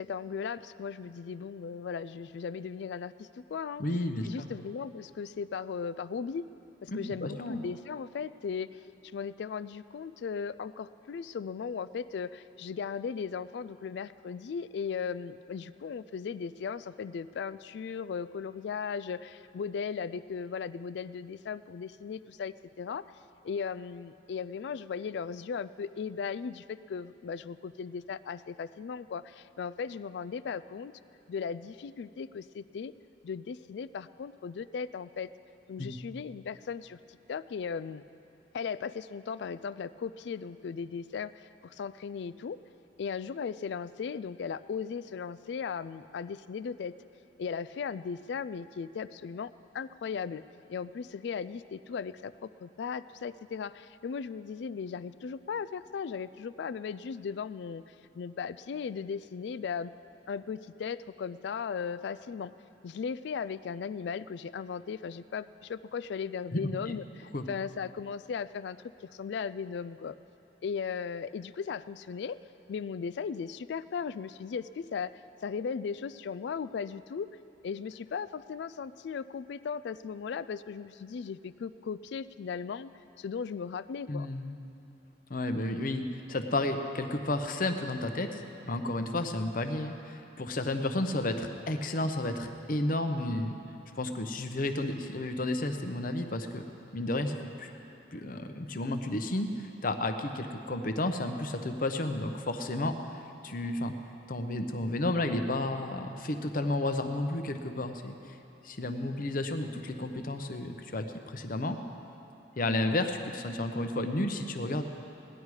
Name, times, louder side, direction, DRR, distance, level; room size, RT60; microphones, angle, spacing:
voice 1, 0.0-3.8 4.2-6.5 6.8-8.8 9.1-23.1 23.4-30.9 31.3-32.9 33.2-35.3 35.7-37.0 37.3-38.0 38.5-42.6 43.0-46.9 47.4-50.4 50.7-59.9 60.3-62.5 62.8-70.2 70.6-72.4 72.7-77.3 77.6-82.9 83.2-84.3, left 6 dB, 65° left, 15 dB, 0.3 m, -37 dB
voice 2, 3.8-4.5 6.9-7.6 35.8-35.9 66.5-66.6 66.9-67.0 67.3-67.5 84.1-84.6 85.3-93.6 94.0-96.6 96.9-97.7 98.1-103.9 104.3-108.4 108.6-111.1 111.3-111.8 112.6-114.8, left 2 dB, 45° left, 7 dB, 0.7 m, -32 dB
18.0 x 11.0 x 4.8 m, 3.0 s
head